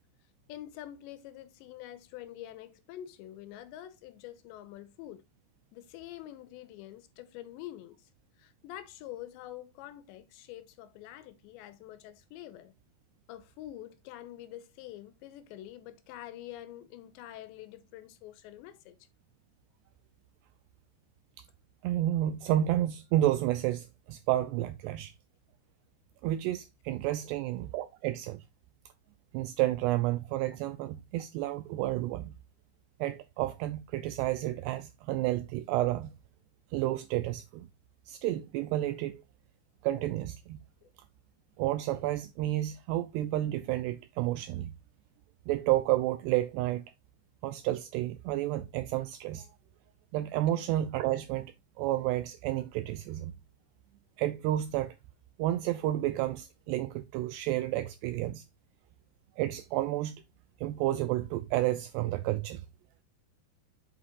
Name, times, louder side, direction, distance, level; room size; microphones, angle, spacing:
voice 1, 0.5-5.2 5.7-8.1 8.4-12.7 13.3-19.0 40.8-40.9, left 13 dB, 80° left, 3.0 m, -46 dB
voice 2, 21.8-25.1 26.2-28.4 29.3-32.3 33.0-36.1 36.7-37.7 38.1-39.2 39.8-40.6 41.6-44.7 45.5-46.8 47.4-49.5 50.1-53.3 54.2-55.0 55.4-58.5 59.4-60.2 60.6-62.6, right 14 dB, 85° right, 2.4 m, -31 dB
8.4 x 7.8 x 2.4 m
omnidirectional pair, 5.3 m